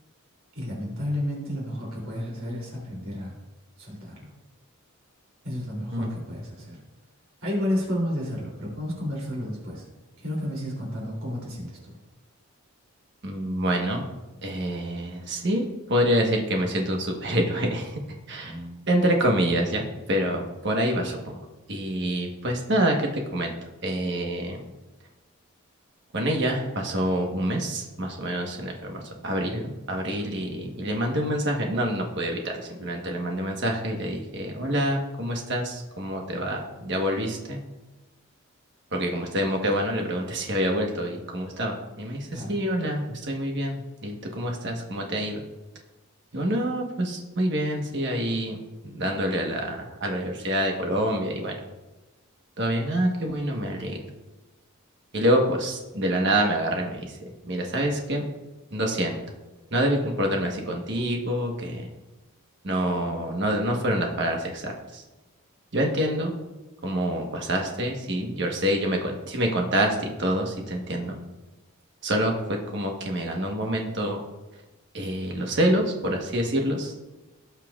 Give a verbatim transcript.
Y lamentablemente lo mejor que puedes hacer es aprender a soltarlo. Eso es lo mejor mm. que puedes hacer. Hay varias formas de hacerlo, pero podemos conversarlo después. Quiero que me sigas contando cómo te sientes tú. Bueno, eh, sí, podría decir que me siento un superhéroe. Entre comillas, ya, pero por ahí va, supongo. Y pues nada, ¿qué te comento? Eh, con ella pasó un mes, más o menos en el marzo, abril, abril y, y le mandé un mensaje. No, no pude evitarlo, simplemente le mandé un mensaje y le dije, hola, ¿cómo estás? ¿Cómo te va? ¿Ya volviste? Porque como está de Moquegua, le pregunté si había vuelto y cómo estaba. Y me dice, sí, hola, estoy muy bien. ¿Y tú cómo estás? ¿Cómo te ha ido? Digo, no, pues muy bien, sí, ahí dándole a la, a la Universidad de Colombia y bueno, todo bien, ah, qué bueno, me alegro. Y luego, pues, de la nada me agarra y me dice, mira, ¿sabes qué? Lo siento, no debí comportarme así contigo, que no, no, no fueron las palabras exactas. Yo entiendo cómo pasaste, sí, yo sé, yo me, sí me contaste y todo, sí te entiendo. Solo fue como que me ganó un momento eh, los celos, por así decirlos,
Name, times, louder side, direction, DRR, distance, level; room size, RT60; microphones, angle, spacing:
voice 1, 0.5-3.3 3.8-4.3 5.4-6.8 7.4-9.8 10.2-12.0 18.4-18.8 42.3-42.6, left 1 dB, 65° right, -4 dB, 3.0 m, -31 dB
voice 2, 13.2-14.0 14.4-17.9 18.3-18.5 18.9-19.8 20.1-21.4 21.7-23.5 23.8-24.6 26.1-37.6 38.9-45.4 46.3-48.6 48.9-51.6 52.6-54.0 55.1-57.2 57.4-58.2 58.7-59.2 59.7-61.9 62.6-65.0 65.7-66.3 66.8-71.1 72.0-74.2 74.9-76.9, right 1 dB, 50° right, 1 dB, 1.2 m, -26 dB
17.5 x 5.8 x 2.4 m, 1.1 s
head